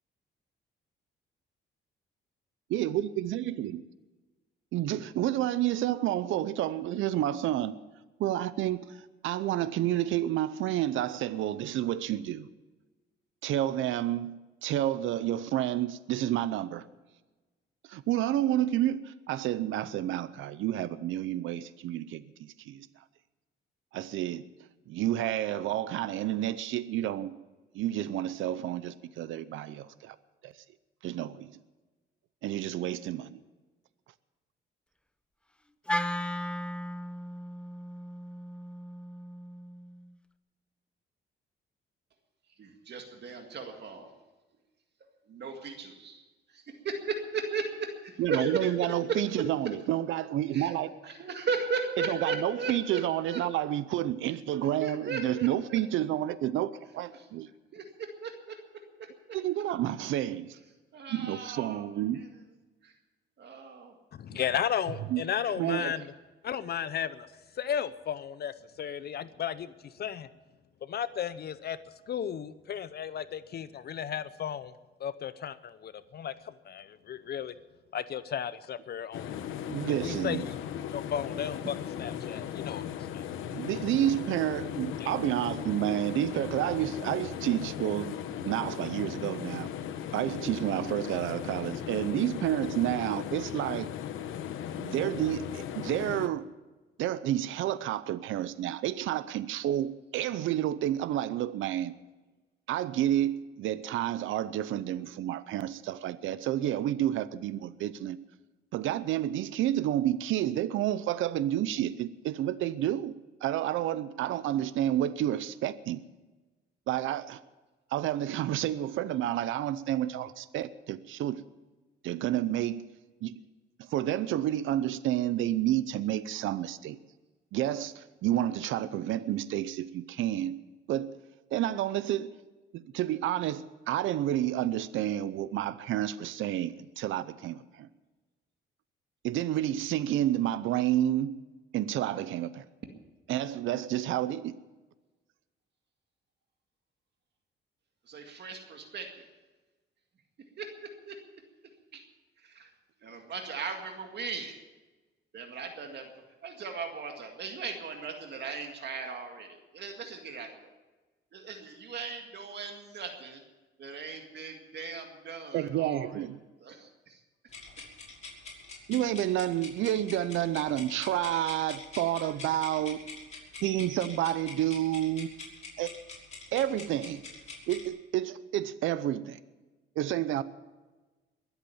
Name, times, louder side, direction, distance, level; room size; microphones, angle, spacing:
voice 1, 2.7-3.8 4.7-7.8 8.2-12.5 13.4-16.9 17.9-22.9 23.9-24.4 24.9-27.4 27.7-30.2 30.4-30.5 31.0-31.5 32.4-33.4 48.2-50.9 52.0-57.5 59.3-60.6 61.1-62.2 65.1-65.2 65.6-65.9 79.7-80.5 83.5-89.7 90.1-93.9 94.8-96.5 97.0-101.9 102.7-108.2 108.7-116.0 116.9-117.4 117.9-121.4 122.0-122.9 123.2-123.4 123.8-127.0 127.5-130.6 130.9-131.1 131.5-132.3 132.7-137.9 139.2-141.3 141.7-142.6 143.3-144.5 165.5-166.4 168.9-173.0 173.6-175.3 175.8-175.9 176.5-177.2 177.7-179.4 180.0-180.4, right 12 dB, 80° right, 0.6 m, -30 dB
Wind instrument woodwind instrument, 35.9-40.1, left 1 dB, 5° left, 0.7 m, -36 dB
voice 2, 42.6-44.1 45.3-46.2 47.3-48.7 50.5-50.7 51.0-53.4 54.6-55.8 57.1-57.2 57.7-57.8 58.2-58.6 60.9-61.9 62.1-62.2 62.8-62.9 63.4-63.9 65.8-65.9 66.8-66.9 148.1-149.1 150.6-150.7 151.1-151.2 151.9-152.0 152.5-152.7 153.0-154.6 155.3-156.0 156.4-160.5 161.3-163.4 163.8-166.2 166.6-167.2, right 4 dB, 60° right, 2.0 m, -37 dB
voice 3, 64.1-66.1 66.4-67.3 67.6-70.3 70.8-71.8 72.1-74.7 75.0-77.5 77.9-79.3 79.9-82.8 83.1-83.3 85.0-85.1, left 8 dB, 55° left, 0.6 m, -34 dB
sound 1, 79.1-96.3, left 9 dB, 85° left, 1.0 m, -37 dB
sound 2, 167.5-177.9, left 3 dB, 35° left, 5.7 m, -45 dB
22.0 x 8.1 x 7.1 m
cardioid pair, 90°, 20 cm